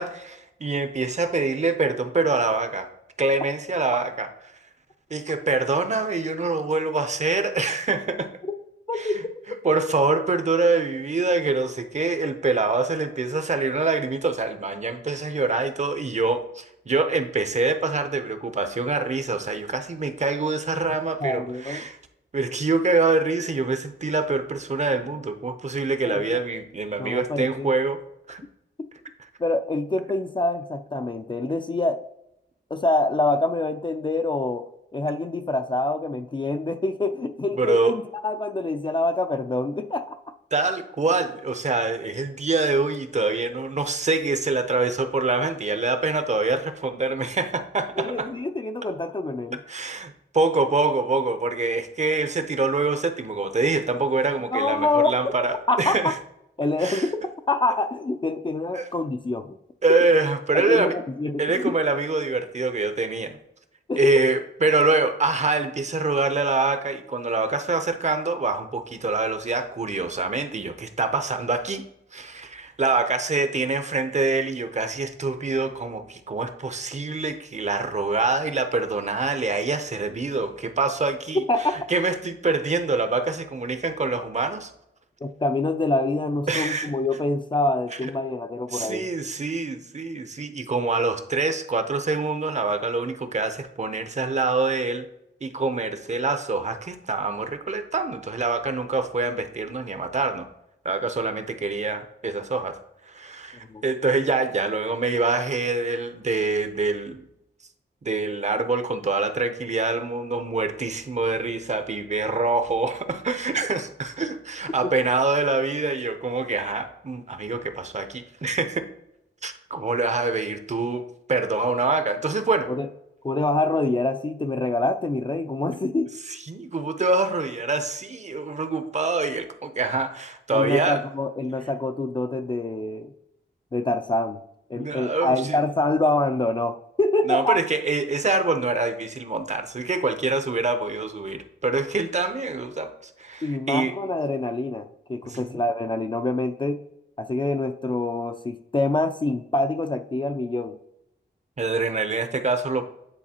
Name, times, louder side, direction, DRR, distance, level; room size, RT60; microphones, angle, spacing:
voice 1, 0.0-2.9 3.2-4.3 5.1-8.3 8.9-9.1 9.6-22.0 22.3-28.0 28.3-28.4 37.6-38.0 40.5-48.3 49.7-56.2 56.8-57.1 58.7-58.9 59.8-60.9 61.4-63.4 64.0-71.8 72.1-84.7 86.5-86.9 88.7-95.1 95.4-100.5 100.8-102.8 103.1-107.2 108.0-118.8 119.4-121.0 121.3-122.7 126.3-131.0 134.7-135.6 137.2-143.9 145.2-145.6 151.6-152.8, right 3 dB, 40° right, 9 dB, 0.6 m, -25 dB
voice 2, 8.9-9.3 9.7-9.9 21.2-21.8 26.0-26.4 27.0-27.7 29.4-32.0 32.7-34.7 34.9-40.1 48.0-49.6 54.5-55.2 55.7-56.1 56.6-59.6 60.5-61.7 63.9-64.2 81.5-81.7 85.2-89.1 103.7-103.8 122.7-122.9 123.2-126.1 130.5-133.1 133.7-134.4 134.7-137.6 143.4-146.8 147.2-150.8, left 2 dB, 25° left, 8 dB, 0.3 m, -25 dB
9.8 x 3.9 x 2.8 m, 0.81 s
wide cardioid pair, 100°, 18 cm